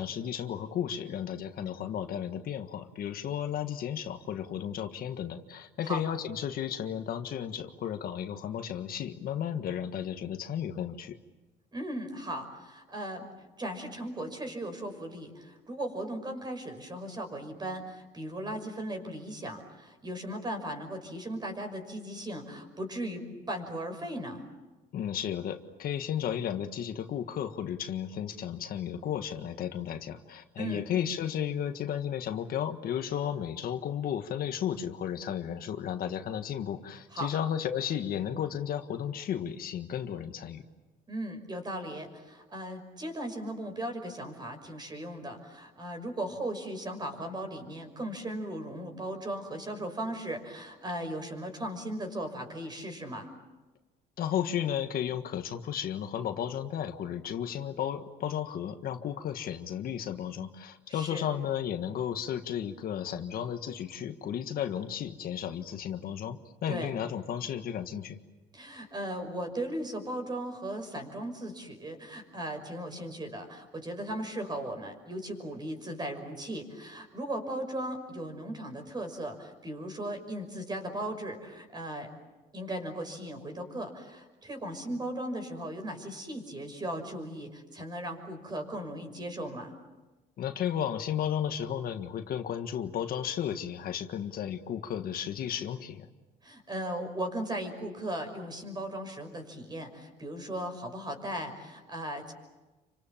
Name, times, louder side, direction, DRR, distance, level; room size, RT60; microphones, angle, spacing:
voice 1, 0.0-11.2 24.9-40.6 54.2-68.2 90.4-96.1, left 9 dB, 60° left, 7 dB, 1.6 m, -34 dB
voice 2, 11.7-13.3 13.6-24.4 30.6-30.9 37.1-37.3 41.1-53.3 60.9-61.3 66.7-66.9 68.5-82.1 82.5-89.7 96.4-102.3, right 1 dB, 25° right, 6 dB, 5.9 m, -37 dB
28.5 x 25.5 x 7.4 m, 1.2 s
cardioid pair, 110°, 17 cm